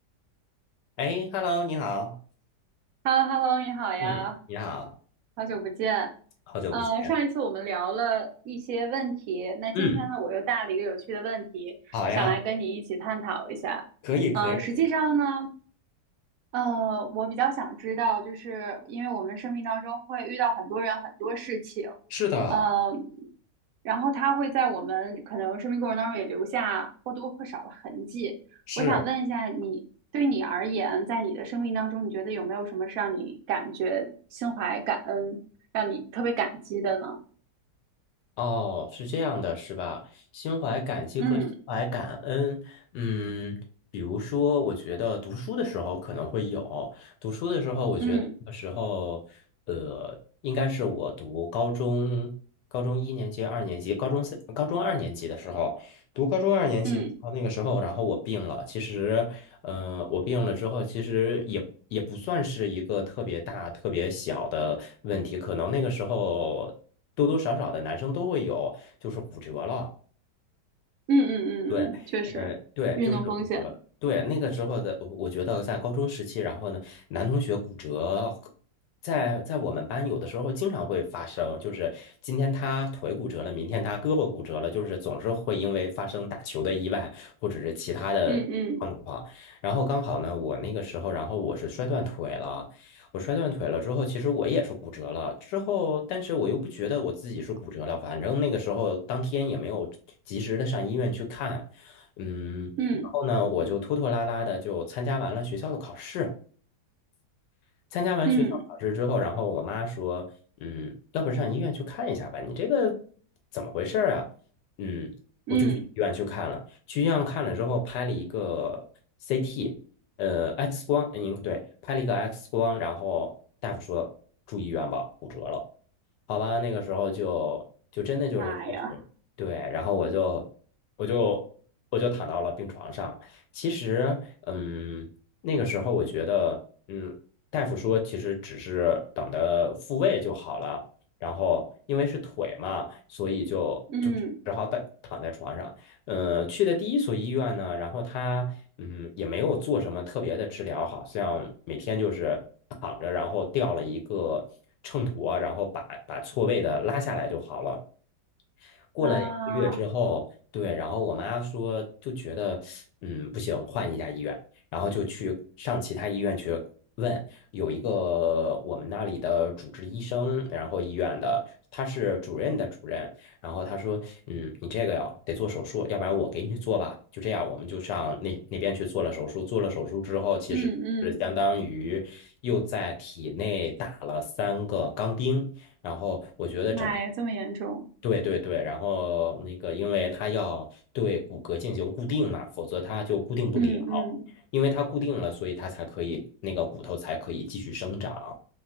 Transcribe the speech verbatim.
哎，Hello，你好。h e l l o h e l l o 你好嗯，呀，你好，好久不见。好久不呃，上见。一次我们聊了一些问题，那今天嗯，呢，我又带了一个有趣的问题，想来好呀，跟你一起探讨一下。可以，可呃，实以。际上呢，呃，我比较想知道，就是因为我们生命当中会遇到很多人很多事情，是的，呃，然后他会在我们可能生命过程当中也留下或多或少的痕迹。我想是。问一下你，对你而言，在你的生命当中，你觉得有没有什么是让你感觉心怀感恩，让你特别感激的呢？哦，是这样的，是吧？心怀感激和心嗯怀感恩，嗯，比如说，我觉得读书的时候可能会有，读书的时候，我觉得那嗯个时候，呃，应该是我读高中，高中一年级、二年级，高中三、高中二年级的时候，读高中二年级的时嗯候，那个时候，然后我病了。其实，呃，我病了之后，其实也也不算是一个特别大、特别小的问题，可能那个时候。多多少少的男生都会有，就是骨折了。嗯嗯对，嗯嗯，确呃，实，对，运动就是风险。骨折。对，那个时候的，我觉得在高中时期，然后呢，男同学骨折，在在我们班有的时候经常会发生，就是今天他腿骨折了，明天他胳膊骨折了，就是总是会因为发生打球的意外或者是其他的嗯嗯状况。然后刚好呢，我那个时候，然后我是摔断腿了。我摔断腿了之后，其实我也是骨折了。之后，但是我又不觉得我自己是骨折了，反正那个时候当天也没有及时的上医院去看。嗯，然嗯后呢，我就拖拖拉拉的就参加完了学校的考试。参加完学校嗯考试之后，然后我妈说，嗯，要不上医院去看一下吧？你这个怎么回事儿啊？嗯，我就去医嗯院去看了。去医院看了之后，拍了一个 C T，呃，X 光，嗯，对，拍了一个 X 光，然后大夫说住医院吧，骨折了。好吧，那个时候就就真的就是妈呀，对，然后我就我就我就躺到了病床上。其实，嗯，那个时候我觉得，嗯，大夫说其实只是等着复位就好了。然后因为是腿嘛，所以就就嗯只好在躺在床上。呃，去的第一所医院呢，然后他嗯也没有做什么特别的治疗，好像每天就是躺着，然后吊了一个秤砣，然后把把错位的拉下来就好了。过了两个月之啊，后，对，然后我妈说就觉得，嗯，不行，换一家医院，然后就去上其他医院去问，有一个我们那里的主治医生，然后医院的他是主任的主任，然后他说，嗯，你这个呀得做手术，要不然我给你做吧，就这样，我们就上那那边去做了手术，做了手术之后，其实嗯嗯是相当于又在体内打了三个钢钉。然后我觉得整个。妈呀，这么严重？对对对，然后那个，因为它要对骨骼进行固定嘛，否则它就固定不了。嗯嗯因为它固定了，所以它才可以那个骨头才可以继续生长。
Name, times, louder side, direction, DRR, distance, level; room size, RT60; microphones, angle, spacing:
voice 1, 1.0-2.2 4.0-4.2 4.5-5.0 6.5-7.1 9.7-10.0 11.9-12.4 14.0-14.6 22.1-22.6 28.7-29.0 38.4-41.4 41.7-43.6 43.9-48.2 48.5-49.4 49.7-50.2 50.4-52.3 52.7-66.7 67.2-69.9 71.7-72.0 72.3-73.7 74.0-78.4 79.0-88.4 88.8-99.9 100.3-102.7 103.1-106.3 107.9-108.5 108.8-110.3 110.6-113.0 113.5-114.3 114.8-115.1 115.5-115.7 116.0-118.8 119.2-119.8 120.2-123.4 123.6-124.1 124.5-125.7 126.3-127.6 127.9-128.5 128.9-129.0 129.4-130.4 131.0-131.5 131.9-135.1 135.4-136.6 136.9-137.1 137.5-140.8 141.2-144.1 144.5-152.4 152.8-154.4 154.8-157.8 158.6-160.3 160.5-164.4 164.7-166.6 167.0-180.7 181.0-186.9 188.0-190.7 190.9-194.0 194.5-198.3, left 5 dB, 90° left, 3 dB, 1.2 m, -29 dB
voice 2, 3.0-4.4 5.4-6.1 6.7-11.7 12.2-13.8 14.3-15.5 16.5-21.9 22.5-23.3 23.8-28.3 28.8-29.8 30.1-35.4 35.7-37.2 41.2-41.5 48.0-48.3 56.8-57.1 71.1-72.5 73.0-73.6 88.3-88.8 102.8-103.1 108.3-108.6 115.5-115.8 128.3-128.9 143.9-144.4 159.0-159.8 180.5-181.2 186.7-187.9 193.5-194.2, right 5 dB, 70° right, 5 dB, 0.8 m, -28 dB
3.5 x 2.3 x 2.3 m, 0.42 s
omnidirectional pair, 1.8 m